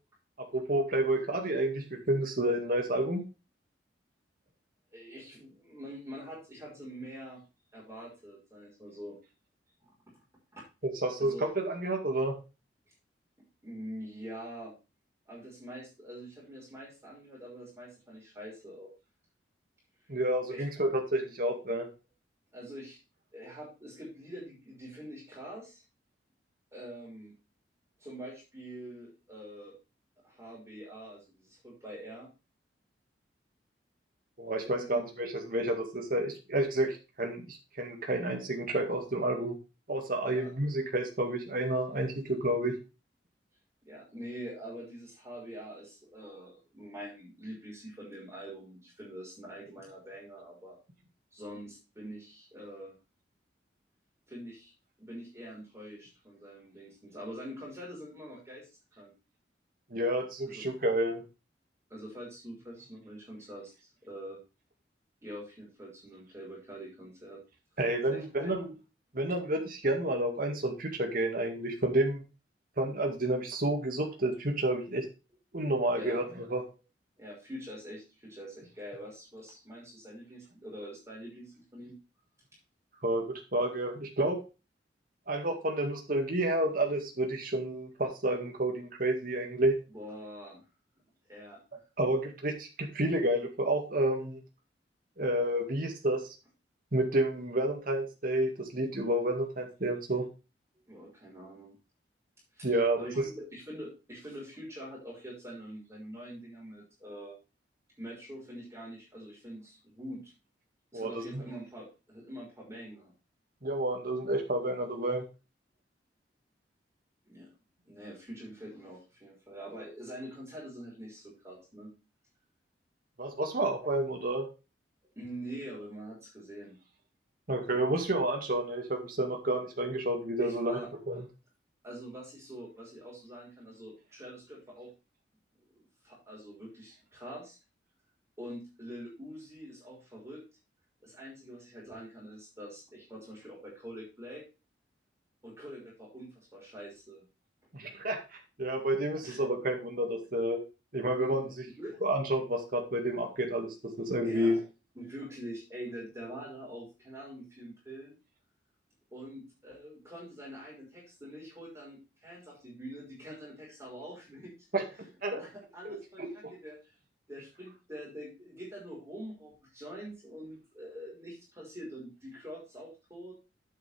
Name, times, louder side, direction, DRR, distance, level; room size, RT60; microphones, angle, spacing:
voice 1, 0.4-3.2 10.8-12.3 20.1-21.9 34.4-39.6 39.9-42.7 59.9-61.2 67.8-68.7 69.1-72.2 72.8-75.0 75.5-76.2 76.5-76.6 83.0-84.4 85.3-89.7 92.0-94.4 95.2-96.3 96.9-100.3 102.6-103.2 110.9-111.4 113.6-115.2 123.2-124.5 127.5-130.8 131.1-131.2 147.7-148.2 148.6-150.6 150.9-151.6 152.0-154.6 164.7-164.8 165.2-165.4 165.8-166.3, right 1 dB, 55° right, 2 dB, 2.1 m, -30 dB
voice 2, 4.9-7.4 7.7-9.2 9.8-9.9 10.5-10.6 11.2-11.5 13.6-14.7 15.3-18.9 20.5-20.6 22.5-23.0 23.3-25.8 26.7-27.3 28.0-29.7 30.2-32.3 34.6-35.0 40.2-40.5 43.9-50.8 51.3-53.0 54.3-54.7 55.0-58.7 59.0-59.1 60.5-60.8 61.9-64.4 65.2-67.4 68.1-68.5 75.9-76.2 77.2-82.0 89.9-90.6 91.3-91.8 100.9-101.7 102.5-107.4 108.0-110.3 110.9-113.1 117.2-117.5 117.8-121.9 123.8-123.9 125.2-126.8 127.7-128.0 130.4-130.9 131.8-134.9 135.8-137.6 138.4-140.4 141.0-144.4 145.4-147.3 149.2-149.5 151.2-151.5 151.8-152.0 154.2-154.6 155.0-158.1 159.1-164.6 165.4-166.9 167.3-173.3, equal, 15° right, -4 dB, 5.6 m, -45 dB
9.2 x 8.6 x 3.4 m, 0.29 s
head